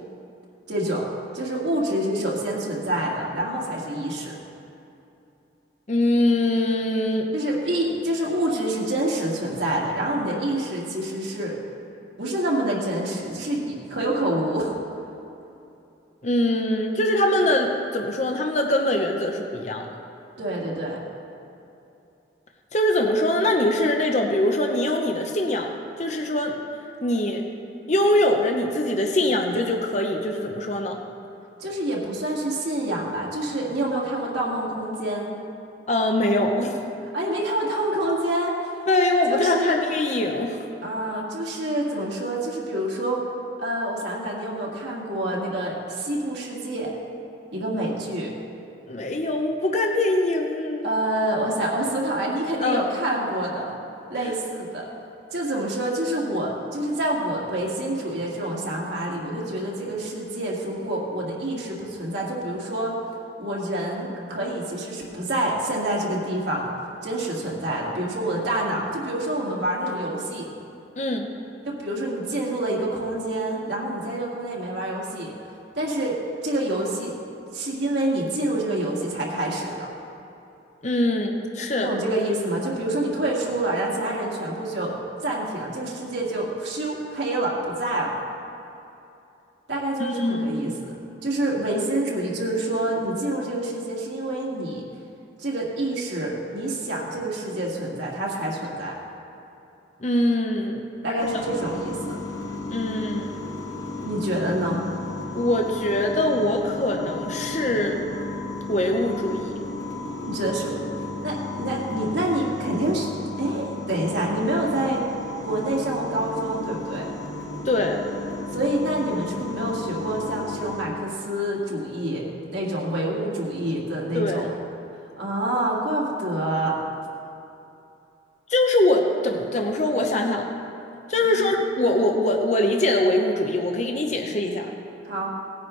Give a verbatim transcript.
这种就是物质是首先存在的，然后才是意识。嗯，就是意就是物质是真实存在的，然后你的意识其实是不是那么的真实，是可有可无。嗯，就是他们的怎么说呢？他们的根本原则是不一样的。对对对。就是怎么说呢？那你是那种，比如说你有你的信仰，就是说你拥有着你自己的信仰，你就就可以，就是怎么说呢？就是也不算是信仰吧，就是你有没有看过《盗梦空间》？呃，没有。啊，你没看过《盗梦空间》？对，因为我不太看电影。啊、呃，就是怎么说？就是比如说，呃，我想想，你有没有看过那个《西部世界》一个美剧？没有，不看电影。呃，我想我思考哎，你肯定有看过的、嗯、类似的。就怎么说？就是我就是在我唯心主义的这种想法里，我就觉得这个世界，如果我的意识不存在，就比如说我人可以其实是不在现在这个地方真实存在的。比如说我的大脑，就比如说我们玩那种游戏，嗯，就比如说你进入了一个空间，然后你在这个空间里面玩游戏，但是这个游戏是因为你进入这个游戏才开始的。嗯，是懂这个意思吗？就比如说你退出了，让其他人全部就暂停，这个世界就咻黑了，不在了，大概就是这么个意思。嗯、就是唯心主义，就是说你进入这个世界是因为你这个意识，你想这个世界存在，它才存在。嗯，大概是这种意思。嗯，你觉得呢？我觉得我可能是唯物主义。你觉得是？那那你那你肯定是哎，等一下，你没有在国内上过高中，对不对？对。所以那你们是不是没有学过像这种马克思主义那种唯物主义的那种？啊，怪不得。就是我怎么怎么说？我想想，就是说我我我我理解的唯物主义，我可以给你解释一下。好。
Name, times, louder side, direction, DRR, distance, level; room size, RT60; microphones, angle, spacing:
voice 1, 0.7-1.1 1.3-4.4 7.3-11.5 12.2-14.8 20.4-21.0 31.6-35.4 37.1-38.6 39.3-39.8 40.8-43.2 43.6-46.9 47.5-48.3 50.8-53.8 54.1-54.9 55.3-63.0 63.4-66.7 67.0-70.5 71.6-75.3 75.7-77.1 77.5-79.9 81.8-85.0 85.2-88.2 89.7-90.9 91.2-94.8 95.4-99.0 101.0-102.2 104.0-104.8 110.3-110.7 111.2-113.1 113.4-115.0 115.4-117.1 118.5-124.5 125.2-126.8 131.2-131.5 135.0-135.3, right 1 dB, 70° right, -4 dB, 2.1 m, -27 dB
voice 2, 5.9-7.3 16.2-19.9 22.7-25.7 26.0-26.6 27.0-27.4 27.9-31.0 35.9-36.8 38.9-40.6 48.9-50.9 52.6-52.8 71.0-71.3 80.8-81.9 90.0-90.5 100.0-100.8 102.7-103.3 105.3-108.0 108.7-109.5 117.6-118.0 124.1-124.4 128.5-130.5 131.1-134.7, left 1 dB, 40° left, 3 dB, 0.8 m, -23 dB
sound 1, 101.2-120.8, left 2 dB, 85° left, 2.8 m, -34 dB
18.5 x 9.5 x 3.2 m, 2.8 s
head